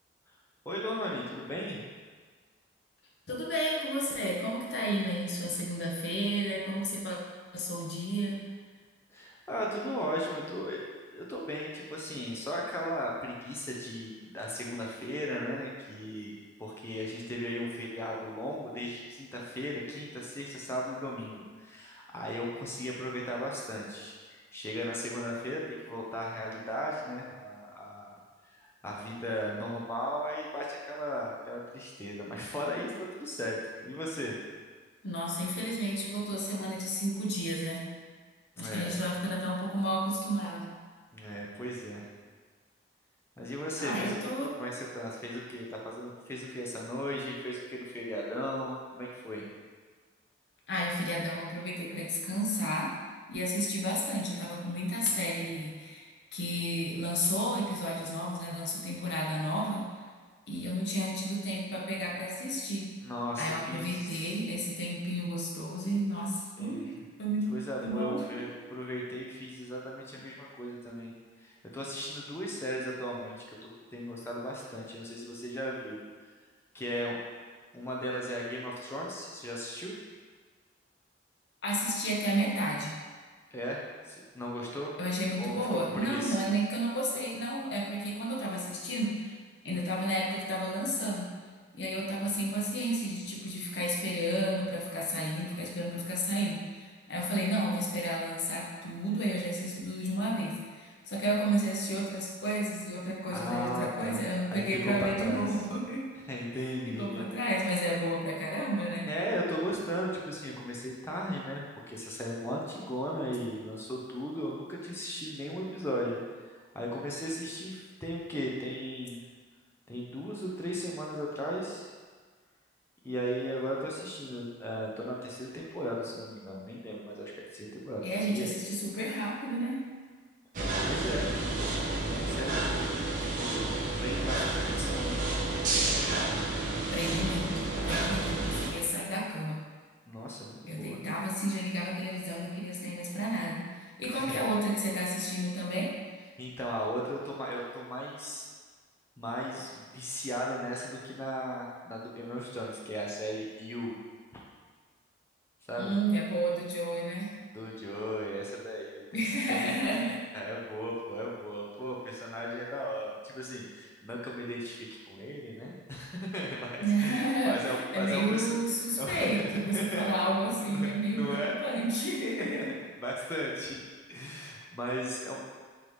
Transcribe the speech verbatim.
Oi, Lohane, tudo bem? Tudo bem com você? Como que tá indo aí sua segunda-feira? Como que você passou o dia? Ah, tudo ótimo, eu tô, eu tô bem, tipo assim, só aquela preguiça de, da segunda-feira, né, que, porque a gente teve aí um feriado longo, desde quinta-feira, quinta, sexta, sábado e domingo, aí eu consegui aproveitar bastante. Chega na segunda-feira, tem que voltar à realidade, né, a, a, a vida normal, aí bate aquela, aquela tristeza, mas fora isso, tá tudo certo. E você? Nossa, infelizmente voltou a semana de cinco dias, né? Acho que a gente vai É, ficando até um pouco mal acostumado. é, pois é. Mas e você? Ah, Fez o eu que? Como é tô. que você tá? Fez o que? Tá fazendo? Fez o que essa noite? Fez o que no feriadão? Como é que foi? Ah, o feriadão eu aproveitei pra descansar e assistir bastante. Eu tava com muita série que lançou episódios novos, né? Lançou temporada nova e eu não tinha tido tempo pra pegar pra assistir. Aí Nossa, eu fiz. aproveitei esse tempinho gostoso e, nossa, foi, foi muito, Coisa muito boa, eu, bom. eu aproveitei e fiz exatamente a mesma coisa também. Eu tô assistindo duas séries atualmente que eu tô, tenho gostado bastante. Eu não sei se você já viu. Que é. Uma delas é a Game of Thrones. Você já assistiu? Assisti até a metade. É? Não Eu gostou? achei muito Ou foi boa. Não, não é preguiça? nem que eu não gostei, não. É porque quando eu tava assistindo, ainda tava na época que tava lançando. E aí eu tava sem paciência de tipo de ficar esperando pra ficar saindo, ficar esperando pra ficar saindo. Aí eu falei, não, eu vou esperar lançar tudo, aí eu já assisto tudo de uma vez. Só que aí eu comecei a assistir outras coisas, e outra coisa, atrás de outra Ah, coisa, tá. eu não Aí peguei ficou pra pra ver de trás. novo. Ficou pra Entendi. trás, mas é boa pra caramba, né? É, eu tô gostando, tipo assim, eu comecei tarde, né? Porque essa série é mó antigona e lançou tudo, eu nunca tinha assistido nenhum episódio. Aí eu comecei a assistir, tem o quê? Tem, tem duas ou três semanas atrás, e aí agora eu tô assistindo. É, tô na terceira temporada, se não me engano, nem lembro, mas acho que é a terceira temporada. E a gente E, assiste super rápido, né? pois é, tem série que, tipo, prende bastante atenção, né? Prende muito, prende muito, eu não conseguia sair da cama. Nossa, muito Eu boa. deitava assim, já ligava a televisão, não queria sair mais pra nada. E qual que é a outra que você tá assistindo também? Então, a outra eu tô, ma- eu tô mais, mais viciado nessa do que na, na do Game of Thrones, que é a série You, sabe? Hum, é boa do Joey, né? Do Joey, essa daí. É boa, pô, é boa. Pô, o personagem é da hora. Tipo assim, não que eu me identifique com ele, né? Mas, mas é um, É mas é um meio perso- é suspeito você falar algo assim, é um- meio não é? preocupante. Bastante. Mas é um.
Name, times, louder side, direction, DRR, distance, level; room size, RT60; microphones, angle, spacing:
voice 1, 0.7-1.8 9.1-10.8 11.1-28.1 28.4-33.6 33.8-34.4 38.6-39.0 41.1-42.1 43.4-44.2 44.6-49.5 63.0-64.3 66.6-67.1 67.5-76.0 76.7-77.2 77.7-79.9 83.5-84.9 85.4-86.4 103.3-105.6 106.2-107.3 109.1-119.2 119.9-121.9 123.0-128.5 130.6-133.6 134.0-135.2 140.1-141.0 144.1-144.4 146.4-148.4 149.2-154.0 154.3-154.4 155.7-155.9 157.5-159.2 159.5-159.7 160.3-168.5 168.8-169.3 169.7-170.0 170.7-171.6 172.6-172.7 173.0-175.4, equal, 15° left, -3 dB, 0.5 m, -37 dB
voice 2, 3.3-7.2 7.5-8.4 35.0-37.9 38.6-40.8 43.8-44.6 50.7-52.9 53.3-59.8 60.5-62.9 63.4-67.5 67.8-68.4 81.6-83.0 85.0-89.4 89.6-91.3 91.7-106.1 106.6-109.1 128.0-129.9 136.9-139.6 140.7-143.7 144.0-145.9 155.8-157.4 159.1-160.2 166.8-172.7, right 1 dB, 70° left, -3 dB, 0.7 m, -32 dB
sound 1, 130.5-138.7, right 2 dB, 50° right, 0.6 m, -31 dB
3.8 x 3.3 x 3.1 m, 1.5 s
head